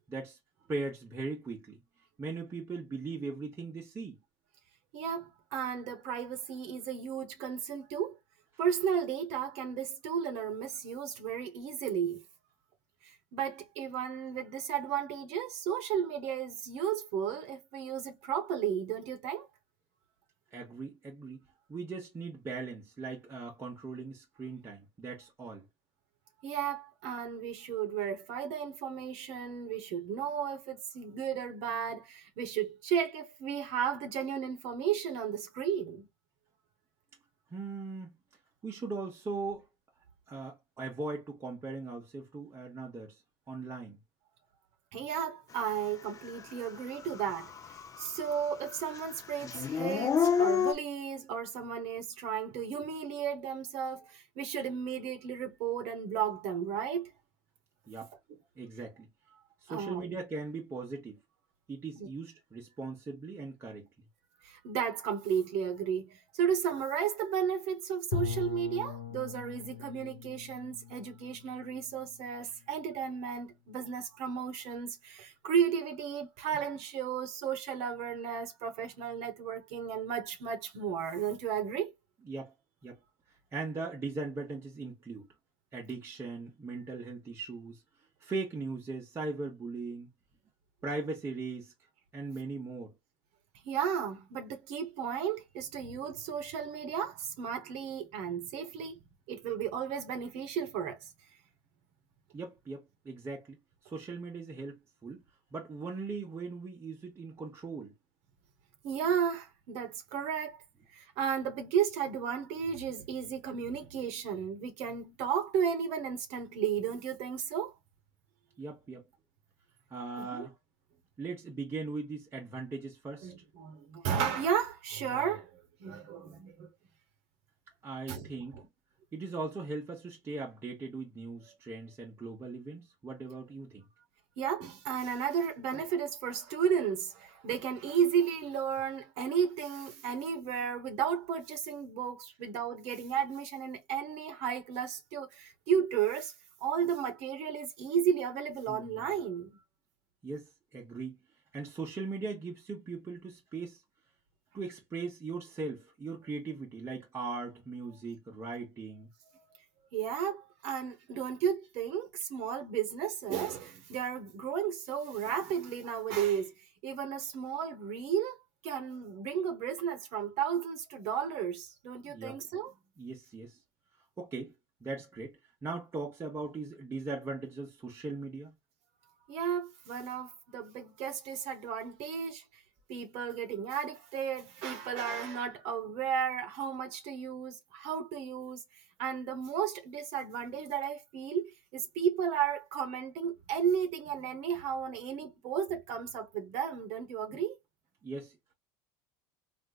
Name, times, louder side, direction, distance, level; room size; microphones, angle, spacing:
voice 1, 0.7-1.8 2.2-4.2 20.5-21.4 21.7-25.6 37.5-38.1 38.6-39.7 40.3-43.2 43.5-44.0 57.9-58.1 58.6-59.1 59.6-61.2 61.7-63.9 82.3-82.5 82.8-83.0 83.5-85.3 85.7-87.8 88.2-90.1 90.8-91.7 92.1-92.9 102.3-103.6 103.8-105.2 105.5-107.9 118.6-119.1 119.9-120.5 121.2-123.3 127.8-128.6 129.1-133.8 148.7-148.9 150.2-151.2 151.5-153.8 154.5-159.1 172.0-172.4 173.0-173.6 174.2-174.5 174.8-175.3 175.6-178.5 198.0-198.3, right 3 dB, 20° right, 0.8 m, -39 dB
voice 2, 4.9-8.2 8.6-12.2 13.0-19.5 26.4-36.1 44.9-57.1 59.7-60.2 62.0-62.1 64.4-81.9 93.6-99.0 99.3-101.0 108.8-110.6 110.9-117.7 120.2-120.5 123.2-126.7 128.1-128.6 134.4-146.3 146.6-149.6 159.9-166.5 166.8-168.4 168.6-172.7 179.3-182.6 182.9-188.6 189.0-197.6, right 8 dB, 60° right, 0.9 m, -34 dB
Dog / Siren, 46.4-46.5 46.9-48.4 48.6-50.7, left 7 dB, 30° left, 0.5 m, -29 dB
Bowed string instrument, 68.1-72.9, left 7 dB, 85° left, 1.1 m, -40 dB
3.5 x 2.6 x 2.3 m
supercardioid pair, 120°, 12 cm